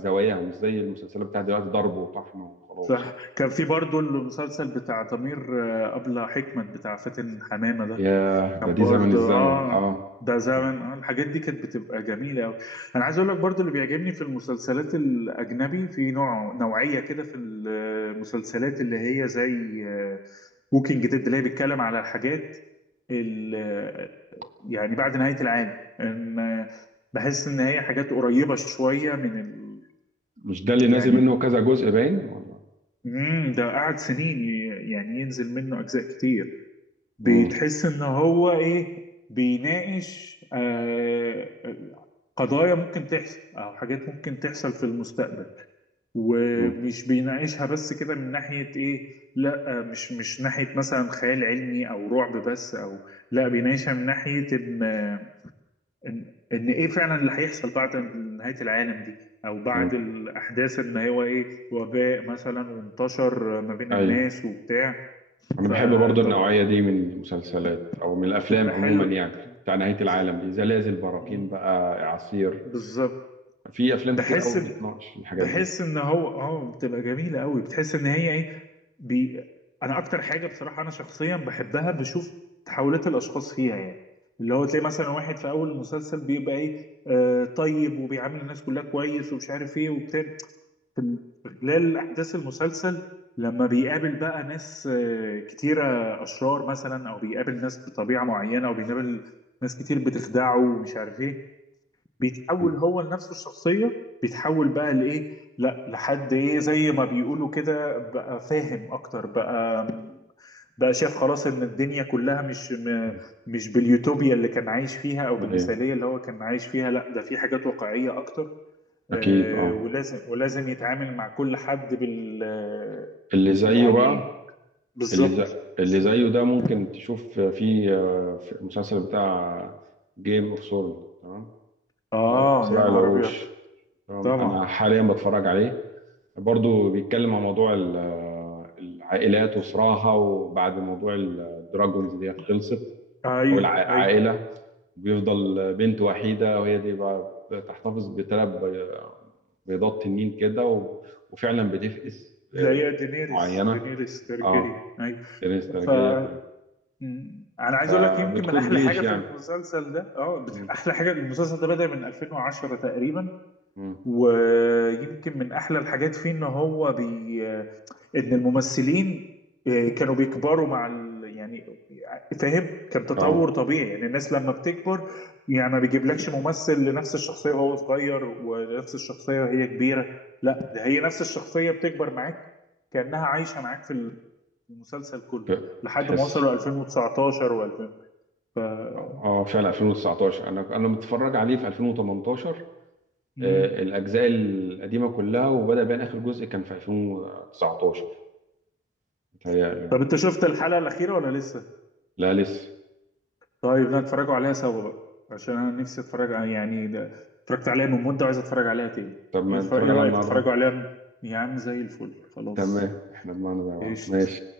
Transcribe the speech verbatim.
زواياها، مش زي المسلسلات بتاعت دلوقتي ضرب وطحن وخلاص. صح. كان في برضه المسلسل بتاع ضمير أبلة حكمت بتاع فاتن حمامة ده، يا ده دي زمن الزمن. اه اه ده زمن. اه الحاجات دي كانت بتبقى جميلة قوي. انا عايز اقول لك برضه اللي بيعجبني في المسلسلات الاجنبي في نوع نوعية كده في المسلسلات اللي هي زي ووكينج ديد اللي هي بيتكلم على الحاجات يعني بعد نهاية العالم، ان بحس ان هي حاجات قريبة شوية من ال... مش ده اللي نازل يعني منه كذا جزء باين؟ امم ده قعد سنين يعني ينزل منه اجزاء كتير. بتحس ان هو ايه بيناقش آه قضايا ممكن تحصل او حاجات ممكن تحصل في المستقبل، ومش بيناقشها بس كده من ناحية ايه، لا مش مش ناحية مثلا خيال علمي او رعب بس، او لا بيناقشها من ناحية ان ان, إن ايه فعلا اللي هيحصل بعد نهاية العالم دي، او بعد الاحداث ان هو ايه وباء مثلا وانتشر ما بين الناس وبتاع. انا ف... بحب برضو النوعية دي من المسلسلات او من الافلام عموما يعني بتاع نهاية العالم دي، زلازل براكين بقى اعاصير. بالظبط. في افلام كتير قوي بتناقش الحاجات دي. بحس ان هو اه بتبقى جميله قوي. بتحس ان هي ايه بي... انا اكتر حاجه بصراحه انا شخصيا بحبها بشوف تحولات الاشخاص فيها، يعني اللي هو تلاقي مثلا واحد في اول المسلسل بيبقى ايه آه طيب وبيعامل الناس كلها كويس ومش عارف ايه وبتاع، في خلال احداث المسلسل لما بيقابل بقى ناس آه كتيره اشرار مثلا، او بيقابل ناس بطبيعه معينه، او بيقابل ناس كتير بتخدعه ومش عارف ايه، بيتحول هو لنفسه الشخصية، بيتحول بقى لإيه؟ لا لحد إيه زي ما بيقولوا كده بقى فاهم أكتر، بقى بقى شاف خلاص إن الدنيا كلها مش مش باليوتوبيا اللي كان عايش فيها أو بالمثالية اللي هو كان عايش فيها، لا ده في حاجات واقعية أكتر. أكيد. آه ولازم ولازم يتعامل مع كل حد بال اللي زيه بقى. بالظبط. اللي زيه ده ممكن تشوف في في المسلسل بتاع جيم اوف ثرونز، تمام؟ اه صراع العروش. طبعا انا حاليا بتفرج عليه، برضو بيتكلم عن موضوع العائلات وصراعها، وبعد موضوع الدراجونز دي خلصت أيوة. والعائله أيوة. بيفضل بنت وحيده، وهي دي بقى تحتفظ بثلاث بيضات تنين كده، وفعلا بتفقس زي دينيريس معينه دينيريس تارجيريان. ايوه دينيريس تارجيريان. انا عايز اقول لك يمكن من احلى حاجه يعني. في المسلسل ده اه احلى حاجه المسلسل ده بدأ من ألفين وعشرة تقريبا، م. ويمكن من احلى الحاجات فيه ان هو بي ان الممثلين كانوا بيكبروا مع ال... يعني فاهم كان تطور أوه. طبيعي، يعني الناس لما بتكبر يعني ما بيجيبلكش ممثل لنفس الشخصيه وهو صغير ونفس الشخصيه وهي كبيره، لا ده هي نفس الشخصيه بتكبر معاك كانها عايشه معاك في المسلسل كله لحد ما وصلوا ألفين وتسعتاشر و2000 ف... اه فعلا ألفين وتسعتاشر. انا انا متفرج عليه في ألفين وتمنتاشر آه الاجزاء القديمه كلها، وبدا بين اخر جزء كان في ألفين وتسعتاشر. طب انت شفت الحلقه الاخيره ولا لسه؟ لا لسه. طيب نتفرجوا عليها سوا بقى، عشان انا نفسي اتفرج عليها، يعني اتفرجت عليها من مده وعايز اتفرج عليها تاني. طب ما نتفرج عليها. اتفرجوا عليها يا عم زي الفل. خلاص تمام، احنا دماغنا ماشي.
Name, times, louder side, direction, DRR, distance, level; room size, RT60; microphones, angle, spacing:
voice 1, 0.0-2.9 8.0-10.0 10.5-10.6 30.4-32.6 37.2-37.5 46.6-46.7 59.7-59.9 63.9-64.2 65.6-69.3 69.7-72.6 73.7-75.5 102.6-102.7 115.4-115.7 119.1-119.8 123.3-124.2 125.1-125.5 125.8-129.7 130.2-131.0 131.2-131.5 132.3-133.4 134.1-135.7 136.4-142.8 143.5-144.4 145.0-149.1 149.7-150.9 151.4-152.1 152.5-152.8 153.3-153.8 154.4-154.7 155.4-156.1 157.9-159.2 160.5-160.7 163.8-164.0 173.2-173.4 185.5-185.6 186.0-186.3 189.0-192.6 193.4-198.0 199.4-199.9 202.2-202.6 209.3-210.4 212.6-214.4, right 1 dB, 40° right, 8 dB, 1.4 m, -23 dB
voice 2, 2.9-8.0 8.6-9.8 10.2-20.4 20.7-22.4 23.1-25.7 26.0-26.8 27.1-29.8 30.8-31.2 33.0-36.5 37.2-38.9 39.3-41.9 42.4-45.4 46.1-49.0 49.4-55.3 56.0-56.2 56.5-59.1 59.4-64.9 65.7-66.2 68.5-69.1 71.3-71.5 72.6-73.1 74.2-74.7 75.3-78.6 79.0-79.4 79.8-82.3 82.7-83.9 84.4-86.7 87.0-90.3 91.0-91.2 91.4-93.0 93.4-99.2 99.6-101.3 102.2-103.9 104.2-105.2 105.6-118.5 119.1-123.1 123.7-124.2 125.0-125.3 126.6-126.7 132.1-133.3 134.2-134.6 143.2-144.1 152.5-153.4 153.7-155.4 155.9-156.3 157.0-163.3 164.0-167.6 168.1-169.2 169.6-180.1 180.4-182.3 182.9-184.1 184.7-185.5 185.8-187.9 188.6-189.2 193.4-193.7 199.5-199.6 199.9-201.6 203.6-204.9 205.3-207.2 207.5-209.1 209.5-210.9 211.2-212.6 213.8-214.1, left 1 dB, 20° left, 6 dB, 1.4 m, -26 dB
25.5 x 18.0 x 6.9 m, 0.89 s
head